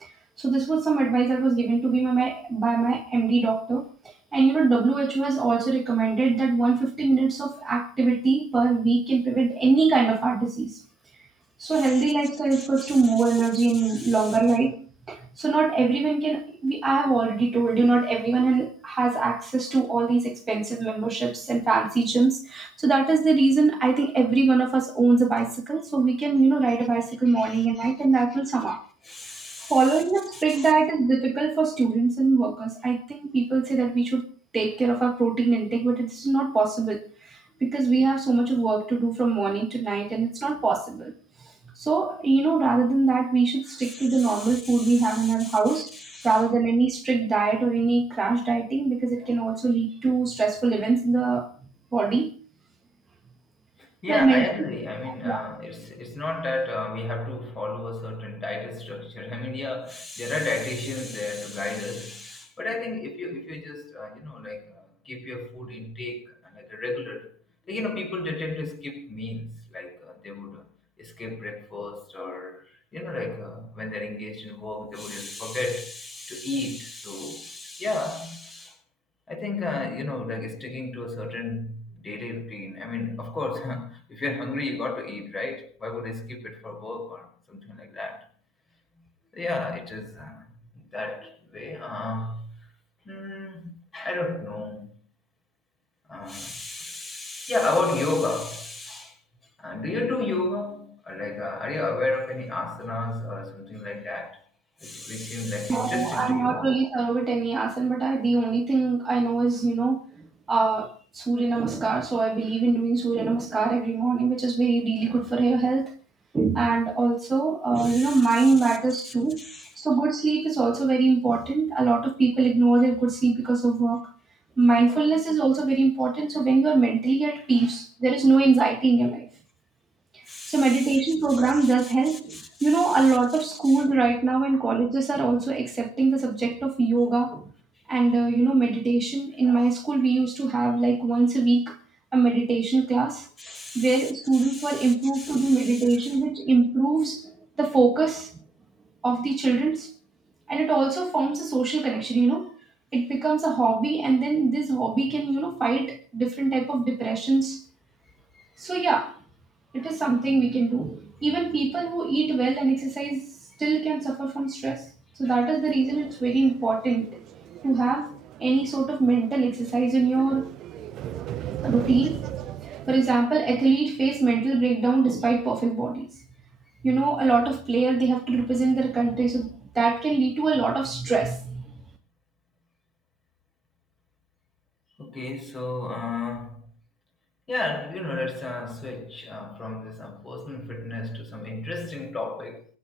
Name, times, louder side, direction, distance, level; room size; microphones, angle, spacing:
voice 1, 0.0-10.8 11.1-11.3 11.6-28.8 29.3-29.4 29.7-34.3 34.5-41.1 41.4-45.9 46.2-51.5 51.9-52.3 54.1-54.5 55.0-55.5 105.7-110.0 110.5-115.9 116.3-119.4 119.8-124.1 124.6-129.3 130.1-137.5 137.9-141.8 142.1-143.3 143.7-148.3 149.0-149.9 150.5-152.5 152.9-157.6 158.6-159.2 159.7-163.3 163.6-167.2 167.6-168.1 168.4-170.5 171.6-172.2 172.6-176.1 176.8-181.6, right 4 dB, 15° right, 1.7 m, -23 dB
voice 2, 11.7-12.0 12.5-14.4 15.4-15.5 27.3-27.9 28.7-28.8 29.1-29.9 30.3-30.7 43.8-46.4 49.2-49.3 53.8-67.3 67.7-70.7 71.0-78.8 79.3-88.3 89.3-90.5 90.7-92.6 93.0-94.9 96.1-99.2 99.6-104.4 104.8-106.7 117.8-118.8 119.0-119.7 124.9-125.1 130.3-131.0 131.3-133.1 133.6-133.8 139.4-139.7 143.4-146.2 158.3-158.5 159.8-159.9 165.2-165.3 170.2-170.3 185.0-186.6 187.5-192.7, left 2 dB, 15° left, 5.5 m, -33 dB
sound 1, 165.7-173.2, right 12 dB, 30° right, 1.2 m, -37 dB
24.0 x 10.0 x 5.2 m
figure-of-eight pair, 90°, 0 cm